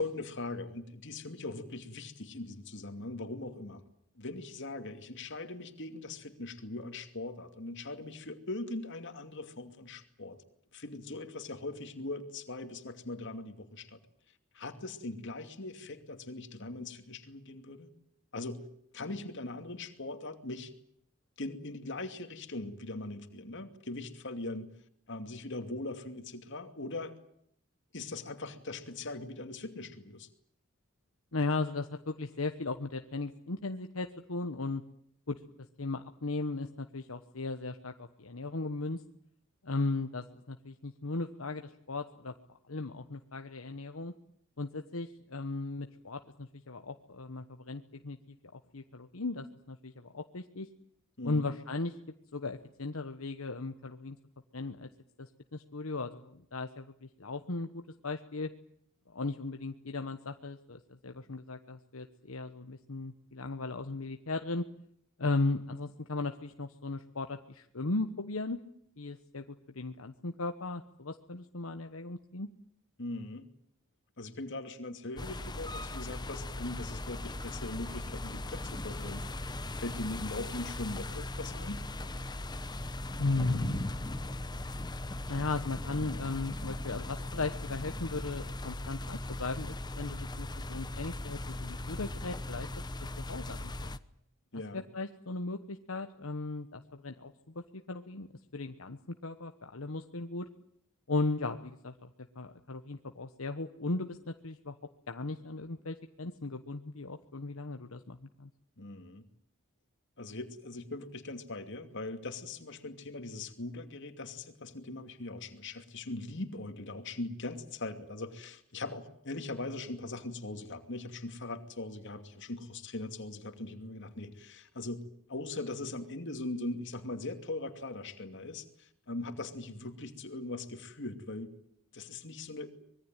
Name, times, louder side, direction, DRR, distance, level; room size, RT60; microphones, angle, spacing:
voice 1, 0.0-3.8 4.2-10.4 10.7-14.0 14.5-17.9 18.3-18.6 18.9-20.7 21.4-24.7 25.1-27.2 27.9-30.3 51.2-51.5 73.0-73.5 74.2-79.3 79.7-81.8 94.5-94.8 108.8-109.3 110.2-125.0 125.3-131.5 131.9-132.7, left 2 dB, 60° left, 7 dB, 2.6 m, -40 dB
voice 2, 31.3-34.8 35.3-35.4 35.8-39.0 39.6-42.3 42.7-44.1 44.6-50.7 51.2-52.0 52.3-54.2 54.5-54.9 55.2-58.5 59.1-64.6 65.2-68.6 69.0-69.4 69.7-72.5 83.2-83.9 85.3-92.7 93.2-93.9 94.7-98.3 98.5-100.5 101.1-102.1 102.4-104.7 105.1-108.5, left 3 dB, 80° left, 6 dB, 1.2 m, -37 dB
sound 1, 75.2-94.0, left 1 dB, 20° left, 1.0 m, -38 dB
25.0 x 21.0 x 9.1 m, 0.69 s
head